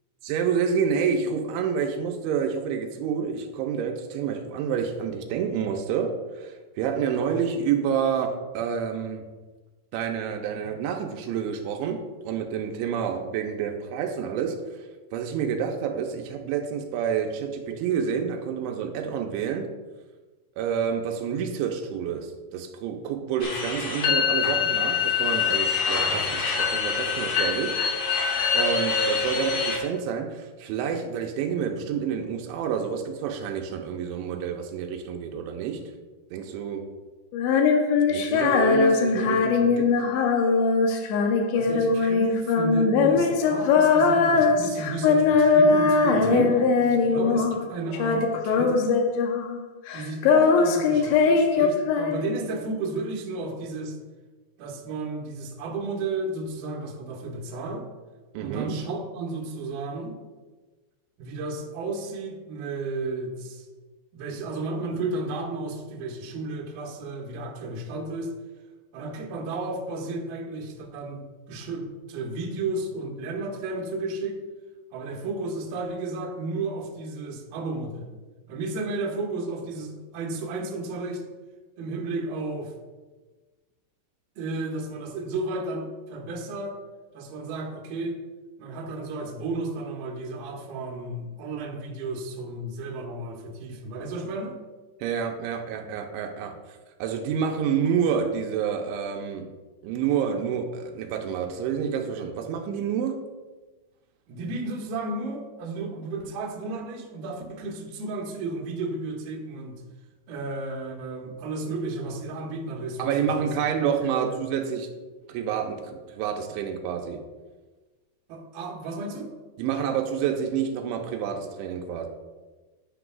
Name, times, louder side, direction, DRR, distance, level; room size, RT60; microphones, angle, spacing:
voice 1, 0.2-9.2 9.9-14.6 15.1-19.7 20.6-27.8 28.1-28.2 28.5-35.8 36.3-36.8 38.1-39.9 46.1-46.6 58.3-58.8 95.0-96.6 97.0-99.5 99.8-103.2 113.0-114.9 115.3-117.2 119.6-122.1, right 7 dB, 90° right, 3 dB, 3.1 m, -28 dB
sound 1, 23.4-29.8, left 6 dB, 60° left, 3.4 m, -25 dB
Female singing, 37.3-47.7 47.9-49.6 49.9-52.5, left 4 dB, 80° left, 3.0 m, -21 dB
voice 2, 41.5-49.1 49.9-54.0 54.6-57.8 58.4-60.2 61.2-63.6 64.1-68.3 68.9-71.2 71.5-74.4 74.9-78.1 78.5-81.2 81.8-82.7 84.4-86.8 87.1-88.2 88.6-94.6 104.3-109.8 110.3-114.4 118.3-119.3, right 2 dB, 70° right, 0 dB, 2.8 m, -33 dB
11.0 x 9.9 x 2.4 m, 1.3 s
omnidirectional pair, 5.2 m